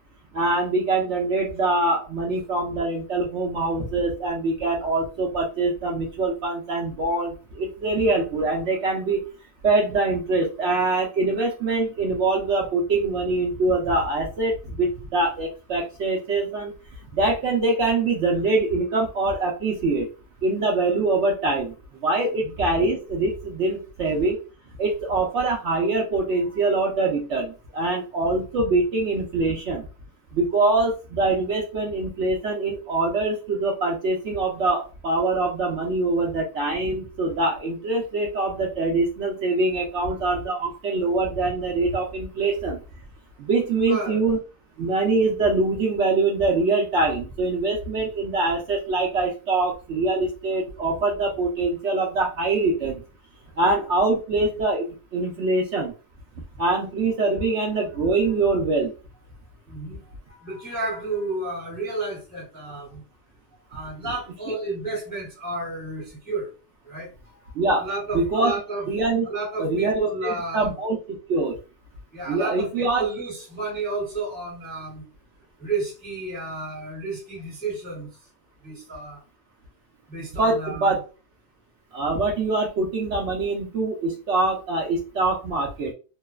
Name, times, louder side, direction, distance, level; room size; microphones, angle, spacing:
voice 1, 0.3-9.2 9.6-16.7 17.1-20.1 20.4-21.7 22.0-24.4 24.8-29.9 30.3-42.8 43.4-44.4 44.8-53.0 53.6-54.9 55.1-55.9 56.6-58.9 67.5-67.8 68.1-68.5 68.9-69.3 69.6-70.0 70.5-71.6 72.3-73.0 80.2-81.0 81.9-85.9, right 2 dB, 75° right, 0.6 m, -24 dB
voice 2, 43.9-44.2 59.6-60.0 60.3-63.0 63.7-66.5 66.8-67.1 67.4-67.5 67.8-68.9 69.3-70.7 72.1-75.0 75.6-78.1 78.6-79.2 80.1-81.0, right 3 dB, 5° left, 0.8 m, -31 dB
3.0 x 2.0 x 2.3 m
omnidirectional pair, 1.9 m